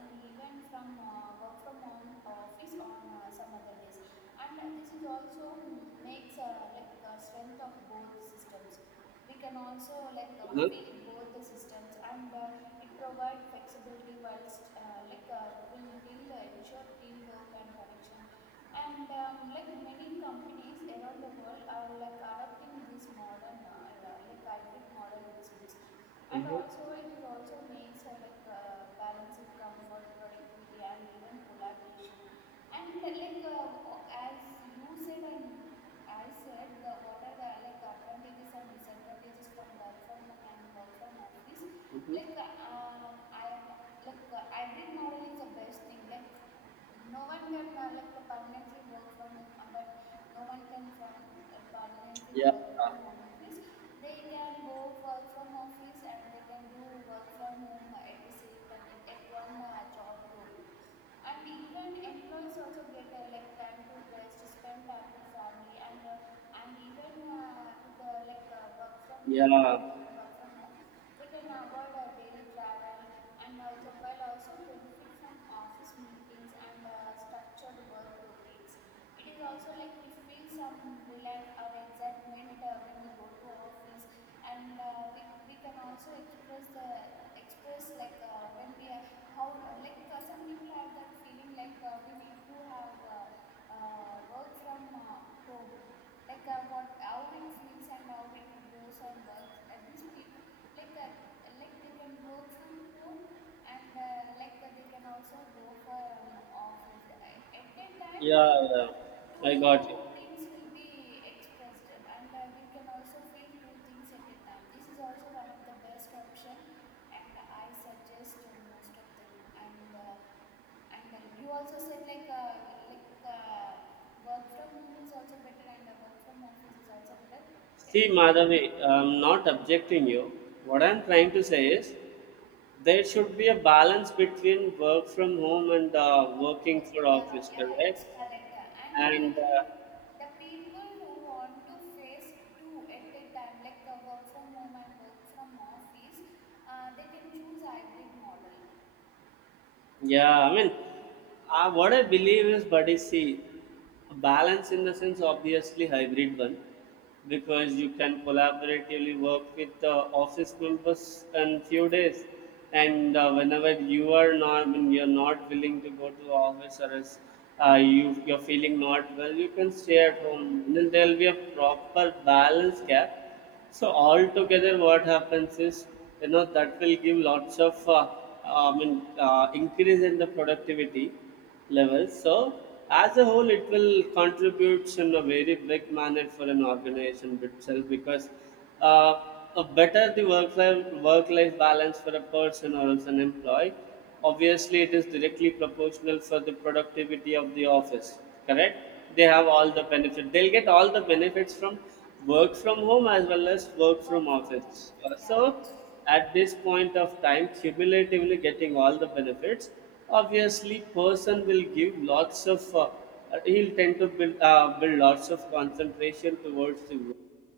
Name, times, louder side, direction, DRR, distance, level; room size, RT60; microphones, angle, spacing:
voice 1, 0.0-8.8 9.2-25.9 26.3-35.7 36.1-46.4 46.9-60.9 61.2-70.8 71.1-95.8 96.3-103.2 103.6-108.3 109.3-120.3 120.9-123.9 124.2-127.6 127.8-128.6 131.2-131.3 136.3-136.4 136.7-139.4 140.1-142.3 142.6-148.6 169.9-170.2 203.8-206.1, equal, 20° left, 2 dB, 5.9 m, -47 dB
voice 2, 69.3-69.8 108.2-108.9 109.4-109.8 127.9-130.3 130.7-131.9 132.9-137.2 137.6-137.9 138.9-139.6 150.0-150.7 151.5-153.4 154.1-156.6 157.3-161.0 161.3-162.1 162.7-167.0 167.6-173.1 173.8-175.8 176.2-178.1 178.4-181.1 181.7-182.5 182.9-188.2 188.8-189.2 189.5-193.7 194.2-198.0 198.5-198.7 199.2-201.8 202.2-205.5 206.1-209.6 210.1-212.9 213.3-217.1, right 15 dB, 75° right, 15 dB, 0.6 m, -24 dB
27.0 x 20.5 x 8.9 m, 2.1 s
cardioid pair, 110°, 17 cm